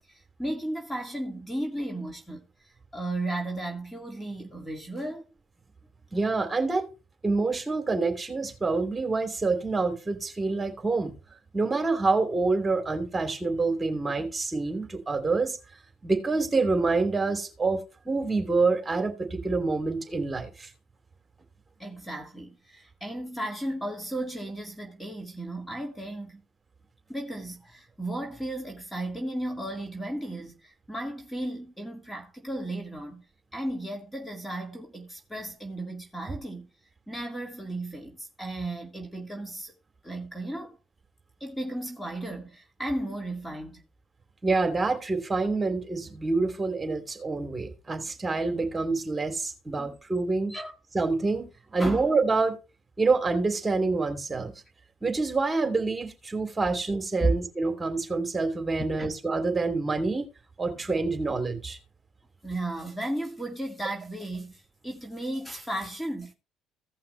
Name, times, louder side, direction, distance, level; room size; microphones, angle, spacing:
voice 1, 0.0-5.2 21.8-26.4 27.1-33.2 33.5-36.7 37.1-39.7 40.0-40.8 41.4-43.8 49.8-50.0 50.5-50.7 51.8-52.1 57.2-57.3 59.0-59.1 60.8-60.9 62.4-66.3, right 1 dB, 10° left, 2.1 m, -34 dB
voice 2, 6.1-6.9 7.2-11.1 11.5-15.6 16.0-20.7 44.4-50.5 50.9-52.6 53.0-54.5 55.0-60.3 60.6-61.8, right 3 dB, 20° right, 2.8 m, -27 dB
16.5 x 5.7 x 3.2 m
hypercardioid pair, 55°, 0 cm